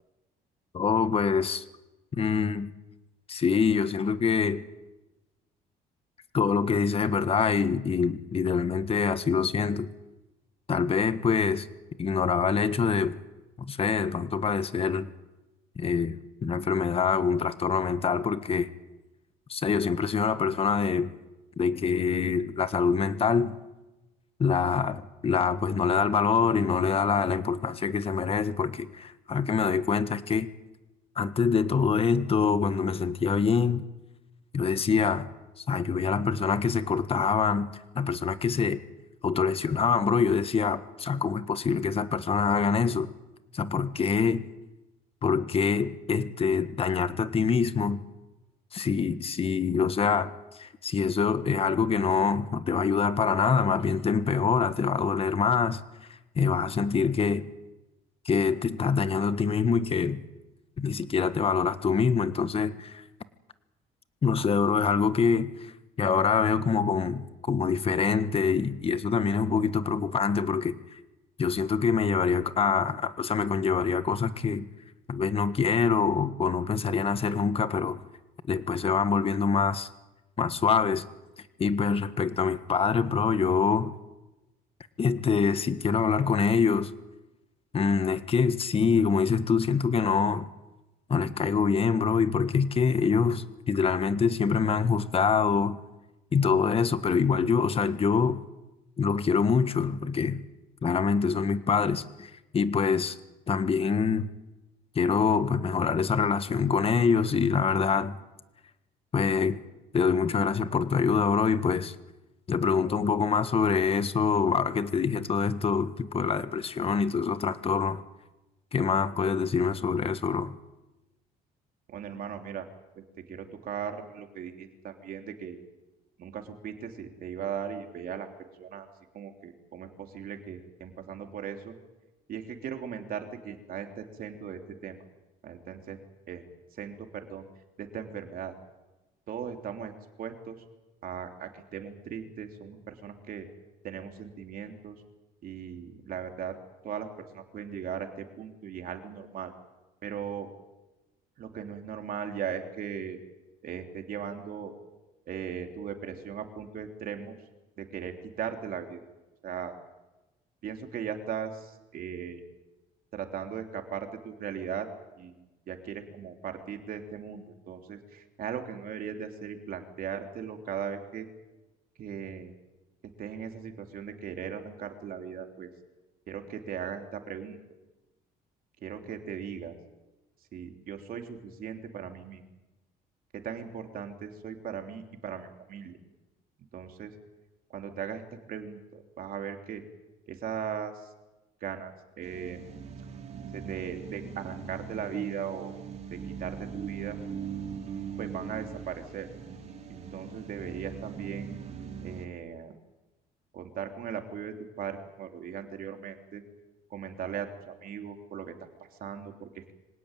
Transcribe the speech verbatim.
Oh, pues, mm, sí, yo siento que todo lo que dices es verdad y, y literalmente así lo siento. Tal vez, pues, ignoraba el hecho de, no sé, de pronto padecer eh, una enfermedad o un trastorno mental porque, no sé, yo siempre he sido una persona de, de que la salud mental la, la, pues no le da el valor y no le da la, la importancia que se merece, porque ahora que me doy cuenta es que antes de todo esto, cuando me sentía bien, yo decía, o sea, yo veía a las personas que se cortaban, las personas que se autolesionaban, bro, yo decía, o sea, ¿cómo es posible que esas personas hagan eso? O sea, ¿por qué, por qué este, dañarte a ti mismo? Si, si, o sea, si eso es algo que no, no te va a ayudar para nada, más bien te empeora, te va a doler más, eh, vas a sentir que, que te estás dañando a ti mismo y que ni siquiera te valoras tú mismo. Entonces, no sé, bro, es algo que, que ahora veo como, como, como diferente y, y eso también es un poquito preocupante porque yo siento que me llevaría a, a- o sea, me conllevaría a cosas que tal vez no quiero o, o no pensaría en hacer nunca, pero después se van volviendo más, más suaves. Y pues respecto a mis padres, bro, yo, este, si quiero hablar con ellos. Mm, es que sí, como dices tú, siento que no, no les caigo bien, bro, y porque es que ellos literalmente siempre me han juzgado y todo eso, pero igual yo, o sea, yo los quiero mucho, porque claramente son mis padres, y pues también quiero pues mejorar esa relación con ellos, y la verdad, pues te doy muchas gracias por tu ayuda, bro, y pues te pregunto un poco más sobre eso, ahora que te dije todo esto, tipo de la depresión y todos esos trastornos. ¿Qué más puedes decirme sobre eso, bro? Bueno, hermano, mira, pues, te quiero tocar lo que dijiste también de que nunca supiste si te iba a dar y veía a las personas así como que cómo es posible que estén pasando por eso. Y es que quiero comentarte que nadie está exento de este tema, nadie está exen- eh, exento, perdón, de esta enfermedad. Todos estamos expuestos a, a que estemos tristes, somos personas que tenemos sentimientos y la verdad todas las personas pueden llegar a este punto y es algo normal, pero lo que no es normal ya es que eh, estés llevando eh, tu depresión a puntos extremos de querer quitarte la vida. O sea, pienso que ya estás eh, tratando de escaparte de tu realidad y ya quieres como partir de este mundo. Entonces, es algo que no deberías de hacer y planteártelo cada vez que, que estés en esa situación de querer arrancarte la vida, pues quiero que te hagas esta pregunta. Quiero que te digas si yo soy suficiente para mí mismo, qué tan importante soy para mí y para mi familia. Entonces, cuando te hagas estas preguntas, vas a ver que esas ganas eh, se te- de arrancarte la vida o de quitarte tu vida, pues van a desaparecer. Entonces deberías también eh, contar con el apoyo de tus padres, como lo dije anteriormente, comentarle a tus amigos por lo que estás pasando, porque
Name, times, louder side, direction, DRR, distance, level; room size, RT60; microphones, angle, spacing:
voice 1, 0.7-1.6 2.1-2.7 3.3-4.6 6.3-9.9 10.7-11.7 12.0-13.2 13.6-15.1 15.8-18.7 19.5-21.1 21.6-23.5 24.4-30.5 31.2-33.8 34.5-35.3 35.7-38.8 39.2-43.1 43.5-44.5 45.2-48.0 48.7-50.3 50.6-55.8 56.1-57.5 58.2-60.2 60.8-63.0 64.2-65.7 66.0-71.0 71.4-74.7 75.1-78.0 78.5-79.9 80.4-81.0 81.6-83.9 85.0-86.9 87.7-90.5 91.1-95.8 96.3-98.4 99.0-100.4 100.8-103.2 103.5-104.3 104.9-108.2 109.1-109.6 109.9-111.9 112.5-118.0 118.7-120.6, left 6 dB, 35° left, 13 dB, 1.5 m, -25 dB
voice 2, 121.9-122.7 123.0-125.6 126.2-128.9 129.1-131.7 132.3-135.0 135.4-136.0 136.3-136.4 136.7-137.4 137.8-138.5 139.3-139.9 140.2-140.6 141.0-143.5 143.8-145.0 145.4-146.5 146.8-149.5 150.0-150.5 151.4-153.2 153.6-154.7 155.3-157.3 157.8-159.0 159.4-159.7 160.6-162.4 163.1-164.9 165.2-171.3 172.0-172.5 173.2-175.7 176.3-177.6 178.8-179.7 180.5-182.4 183.3-186.0 186.7-187.1 187.7-188.2 188.5-189.8 190.3-191.1 191.6-192.6 193.5-195.8 196.1-197.2 198.2-199.3 199.9-201.6 202.0-202.7 203.5-206.4 206.9-209.7, right 8 dB, 60° right, 5 dB, 3.5 m, -38 dB
sound 1, 192.2-202.3, right 6 dB, 40° right, 2.8 m, -40 dB
25.5 x 18.0 x 9.2 m, 1.0 s
cardioid pair, 110°, 17 cm